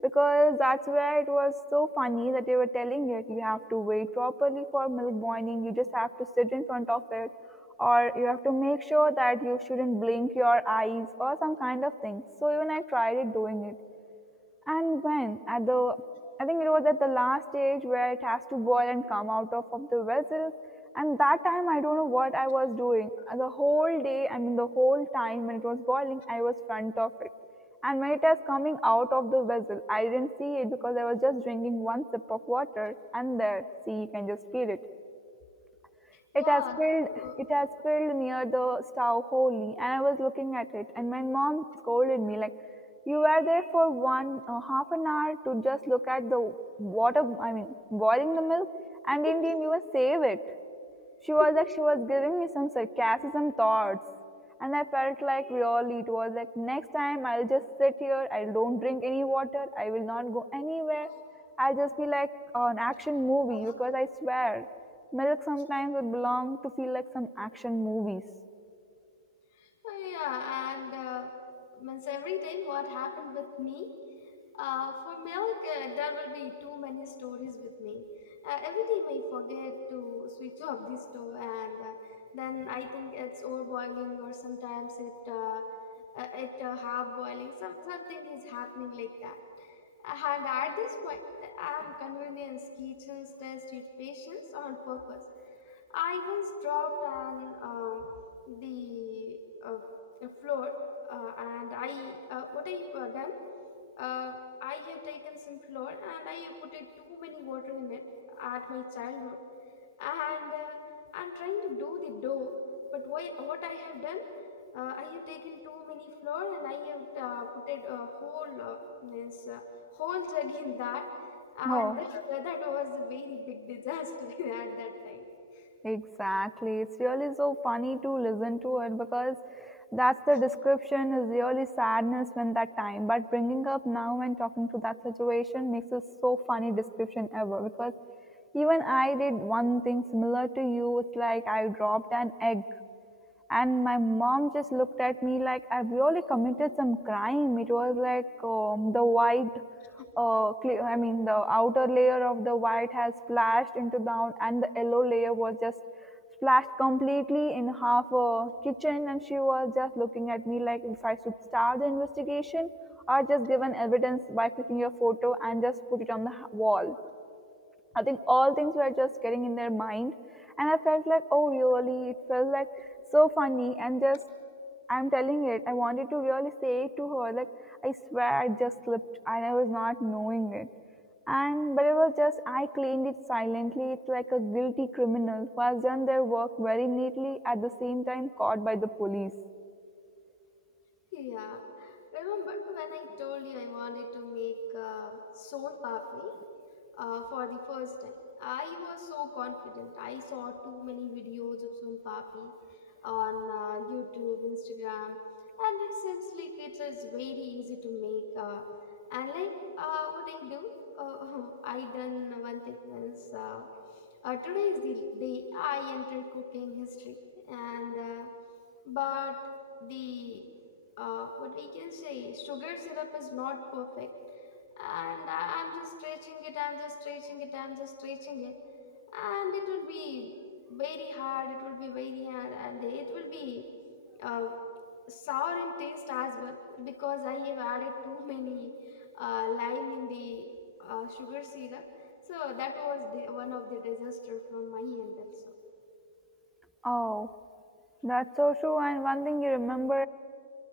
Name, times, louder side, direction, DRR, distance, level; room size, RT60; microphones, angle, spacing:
voice 1, 0.0-6.1 6.4-7.3 7.8-13.7 14.7-16.0 16.4-20.5 20.9-27.3 27.8-34.8 36.3-37.1 37.4-42.5 43.1-48.7 49.1-50.4 51.2-54.0 54.6-61.1 61.6-62.3 62.5-64.7 65.1-68.2 121.7-122.0 125.8-137.9 138.5-142.6 143.5-149.5 150.2-155.7 156.4-162.7 163.1-167.0 167.9-170.1 170.6-172.8 173.1-174.2 174.9-177.5 177.8-179.0 179.3-180.7 181.3-189.3 246.8-247.3 248.0-250.1, equal, ahead, 15 dB, 0.8 m, -28 dB
voice 2, 36.1-36.8 37.1-37.3 41.6-41.7 49.3-49.4 51.4-51.5 61.0-61.2 63.5-63.7 69.6-71.3 71.7-73.9 74.5-85.7 86.1-95.2 95.7-98.1 98.5-99.8 100.2-100.8 101.0-103.4 104.0-108.0 108.3-109.4 110.0-110.8 111.1-112.6 112.9-114.3 114.7-119.7 119.9-121.1 121.5-125.2 125.5-125.7 150.0-150.1 191.1-196.4 196.9-202.5 203.0-205.2 205.6-208.7 209.1-213.7 213.9-217.2 217.4-218.3 218.8-219.4 219.8-220.5 221.0-224.1 224.8-228.5 229.1-230.3 230.7-233.6 234.2-234.6 235.1-240.5 240.8-241.9 242.3-245.5, left 7 dB, 45° left, 5 dB, 2.1 m, -36 dB
27.5 x 24.0 x 7.5 m, 2.6 s
figure-of-eight pair, 110°, 0 cm